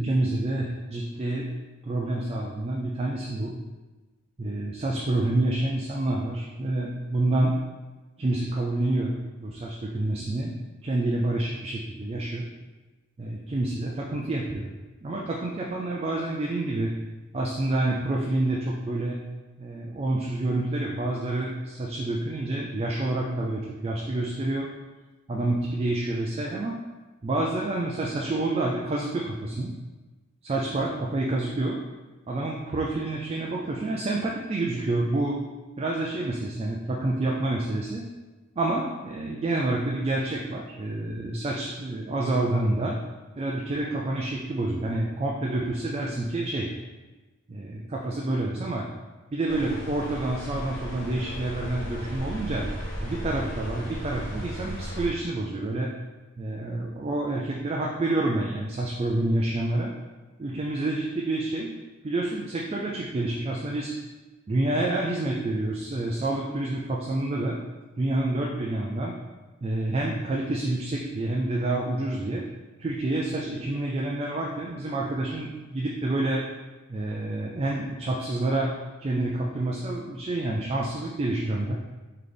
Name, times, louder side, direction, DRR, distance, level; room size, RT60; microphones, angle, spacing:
voice 1, 0.0-1.5 1.8-3.5 4.4-7.5 8.2-10.5 10.8-12.5 13.2-14.7 15.0-16.9 17.3-19.2 19.6-24.7 25.3-26.8 27.2-29.7 30.4-31.8 32.3-35.4 35.8-38.0 38.6-43.0 43.4-46.7 47.5-48.9 49.3-52.7 53.0-55.9 56.4-59.9 60.4-61.7 62.0-63.9 64.5-67.6 68.0-69.2 69.6-72.4 72.8-76.4 76.9-78.7 79.0-81.7, right 2 dB, 30° right, -2 dB, 0.3 m, -28 dB
sound 1, 49.5-55.1, equal, 55° left, 1.1 m, -35 dB
3.9 x 3.3 x 3.3 m, 1.2 s
head